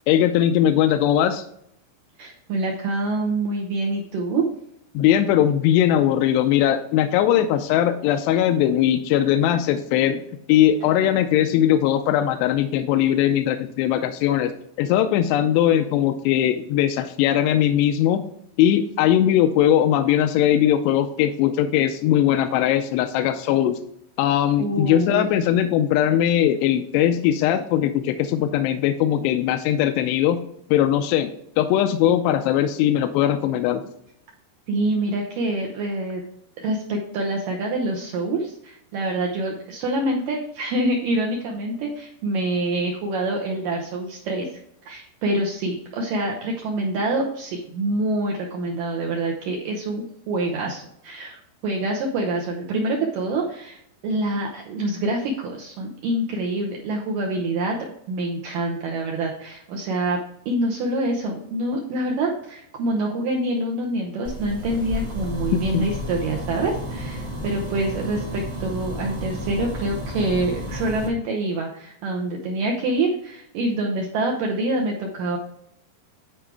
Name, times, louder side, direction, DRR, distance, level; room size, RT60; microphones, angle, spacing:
voice 1, 0.1-1.4 4.9-10.2 10.5-14.5 14.8-18.2 18.6-23.8 24.2-30.4 30.7-31.3 31.6-33.9 65.5-65.9, left 11 dB, 85° left, 7 dB, 2.6 m, -20 dB
voice 2, 2.2-4.4 24.6-25.4 34.7-36.2 36.6-57.8 58.1-60.2 60.5-75.4, right 2 dB, 75° right, 0 dB, 2.0 m, -26 dB
sound 1, 64.2-71.1, equal, 20° right, 0.5 m, -32 dB
9.9 x 4.7 x 3.4 m, 0.71 s
omnidirectional pair, 4.9 m